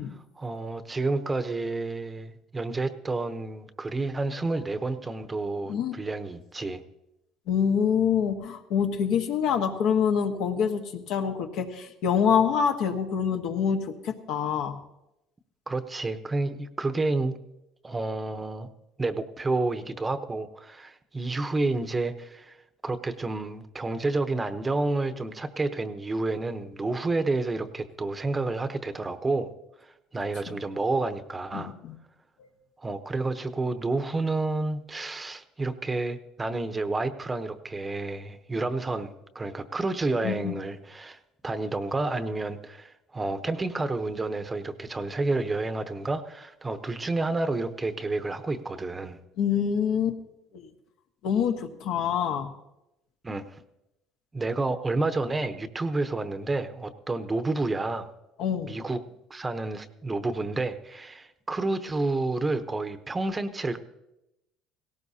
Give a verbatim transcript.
어 지금까지 연재했던 글이 한 스물네 권 정도 분량이 있지. 오. 오 되게 신기하다. 그러면은 거기에서 진짜로 그렇게 영화화되고 그러면 너무 좋겠다. 그렇지. 그 이 그게 인 어 내 목표이기도 하고 이후에 인제 그렇게 좀 경제적인 안정을 좀 찾게 된 이후에는 노후에 대해서 이렇게 또 생각을 하게 되더라고, 나이가 그치. 점점 먹어가니까. 음음. 어 그래 가지고 노후는 이렇게 나는 이제 와이프랑 이렇게 유람선, 그러니까 크루즈 음음. 여행을 다니던가 아니면 어 캠핑카를 운전해서 이렇게 전 세계를 여행하든가 어 둘 중에 하나로 이렇게 계획을 하고 있거든. 음. 너무 좋다. 음. 내가 얼마 전에 유튜브에서 봤는데 어떤 노부부야. 어. 미국 사는 노부부인데 크루즈를 거의 평생치를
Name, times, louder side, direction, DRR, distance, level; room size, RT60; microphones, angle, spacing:
voice 1, 0.1-6.8 15.7-17.4 17.8-18.7 19.0-22.6 22.8-29.5 29.8-31.7 32.8-41.2 41.4-49.2 53.2-53.4 54.3-58.1 58.7-59.0 59.3-63.8, right 2 dB, 20° right, 9 dB, 0.9 m, -30 dB
voice 2, 7.5-14.8 30.5-30.6 31.5-32.0 32.4-32.5 40.2-40.6 49.4-50.2 50.5-50.7 51.2-52.5 58.4-58.7, left 7 dB, 70° left, 4 dB, 1.3 m, -26 dB
17.5 x 17.0 x 2.8 m, 0.90 s
supercardioid pair, 105°, 0 cm